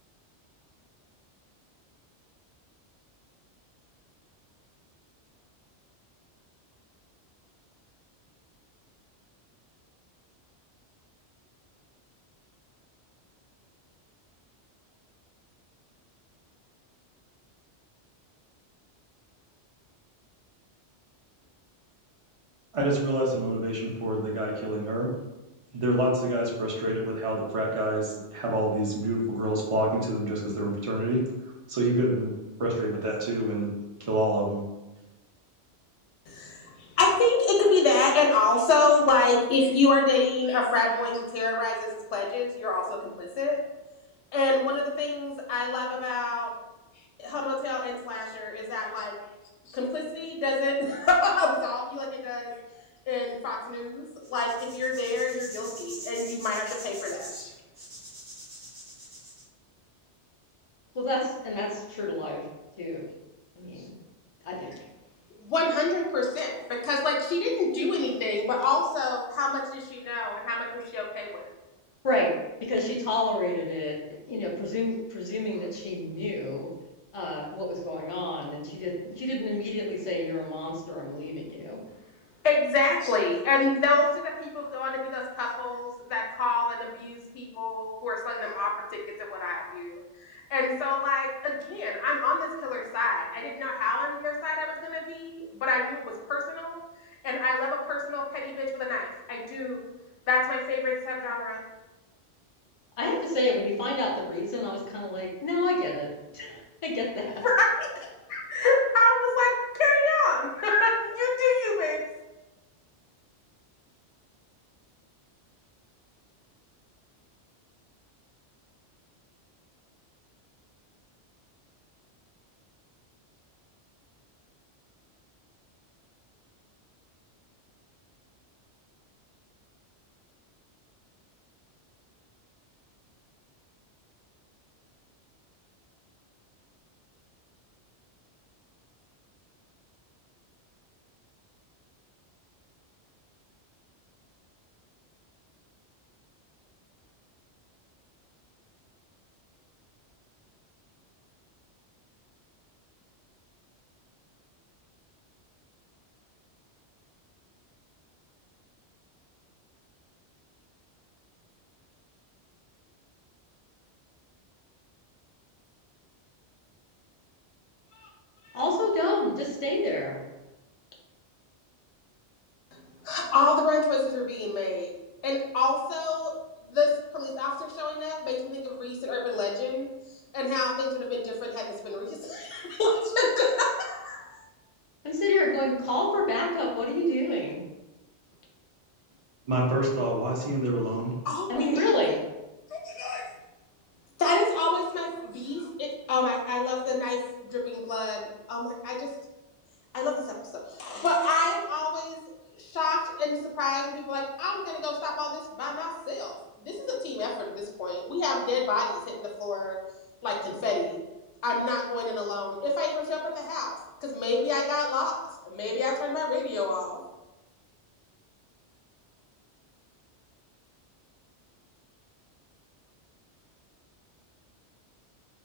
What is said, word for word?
I just realized the motivation for the guy killing her. There are lots of guys frustrated with how the frat guys have all these beautiful girls flocking to them just because they're in fraternity. So he could have been frustrated with that too and kill all of them. I think it could be that, and also, like, if you are dating a frat boy who terrorizes his pledges, you're also complicit. And one of the things I love about Homotel and Slasher is that, like, complicity doesn't absolve you like it does in Fox News. Like, if you're there, you're guilty, and you might have to pay for that. Well, that's, and that's true to life, too. I mean, I think. one hundred percent, because, like, she didn't do anything, but also, how much did she know, and how much was she okay with? Right, because she tolerated it, you know, presume, presuming that she knew Uh, what was going on, and she didn't she didn't immediately say, you're a monster, I'm leaving you. Exactly, and those are the people going to be those couples that call and abuse people who are selling them opera tickets and what have you. And so, like, again, I'm on this killer side. I didn't know how on your side I was going to be, but I knew it was personal, and I love a personal petty bitch with a knife. I do. That's my favorite subgenre. I have to say, when you find out the reason, I was kind of like, no, I get it. I get that. Right? I was like, carry on. You do you, bitch. Also don't, just stay there. All the wrong choices are being made. And also, this police officer showing up makes me think of recent urban legend and how things would have been different had this been recent. I'm sitting here going, call for backup, what are you doing? My first thought, why is he in there alone? Oh, I mean, really? That is always my beef. It, oh my, I love the knife dripping blood. Oh my, I just, I love this episode. But I'm always shocked and surprised when people are like, I'm gonna go stop all this by myself. This is a team effort at this point. We have dead bodies hitting the floor like confetti. I'm not going in alone. If I even show up at the house, because maybe I got lost. Maybe I turned my radio off.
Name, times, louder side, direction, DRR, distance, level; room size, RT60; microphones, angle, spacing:
voice 1, 22.7-25.1 25.7-31.2 31.7-32.3 32.6-33.7 34.0-34.6 189.5-191.2, right 1 dB, 45° right, -3 dB, 0.4 m, -27 dB
voice 2, 36.3-43.6 44.3-46.5 47.2-49.2 49.7-52.5 53.1-57.5 65.4-71.4 82.4-90.0 90.3-96.8 97.2-99.8 100.3-101.6 107.4-112.0 173.0-174.9 175.2-176.3 176.7-179.9 180.3-184.4 191.3-191.8 192.7-193.2 194.2-197.2 197.5-199.1 199.9-202.2 202.6-209.8 210.2-211.0 211.4-213.7 214.0-217.0, left 3 dB, 80° left, 0 dB, 0.9 m, -27 dB
sound 1, 54.2-59.4, right 1 dB, 80° right, 1.4 m, -43 dB
voice 3, 60.9-62.5 62.8-63.1 63.6-63.9 64.4-64.8 72.0-72.4 72.6-74.0 74.3-76.7 77.1-81.8 103.0-107.4 167.9-168.1 168.4-170.2 185.0-187.6 191.5-192.2, left 2 dB, 45° left, -1 dB, 0.4 m, -29 dB
3.2 x 2.1 x 2.5 m, 1.0 s
omnidirectional pair, 1.2 m